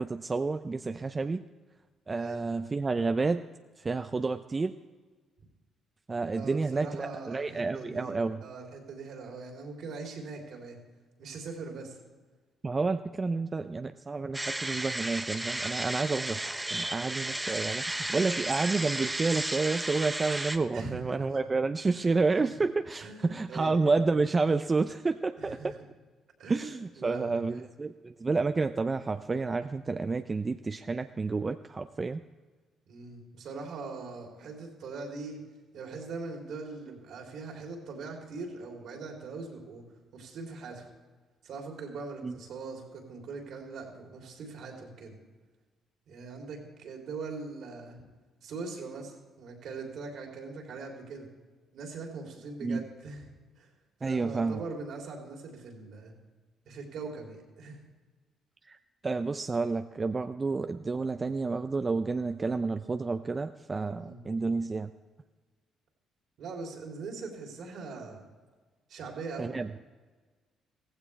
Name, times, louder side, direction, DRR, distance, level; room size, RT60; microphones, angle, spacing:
voice 1, 0.0-1.4 2.1-3.4 3.8-4.7 6.1-8.4 12.6-25.8 26.5-32.2 42.2-42.3 52.6-52.8 54.0-54.6 58.7-58.8 59.0-64.9 69.4-69.7, right 3 dB, 30° right, 8 dB, 0.5 m, -30 dB
voice 2, 6.3-10.8 11.2-12.0 20.7-21.4 21.9-22.6 23.0-24.0 25.4-25.7 26.4-27.6 32.9-35.4 35.7-39.8 40.1-40.9 41.4-45.2 46.1-48.0 48.4-51.3 51.7-53.2 53.6-53.7 54.0-56.1 56.6-57.8 63.9-64.2 66.4-68.2 68.9-69.5, right 4 dB, 70° right, 1 dB, 3.3 m, -41 dB
sound 1, 14.3-20.6, right 1 dB, 15° right, 1.0 m, -33 dB
15.5 x 15.5 x 3.3 m, 1.3 s
supercardioid pair, 65°, 0 cm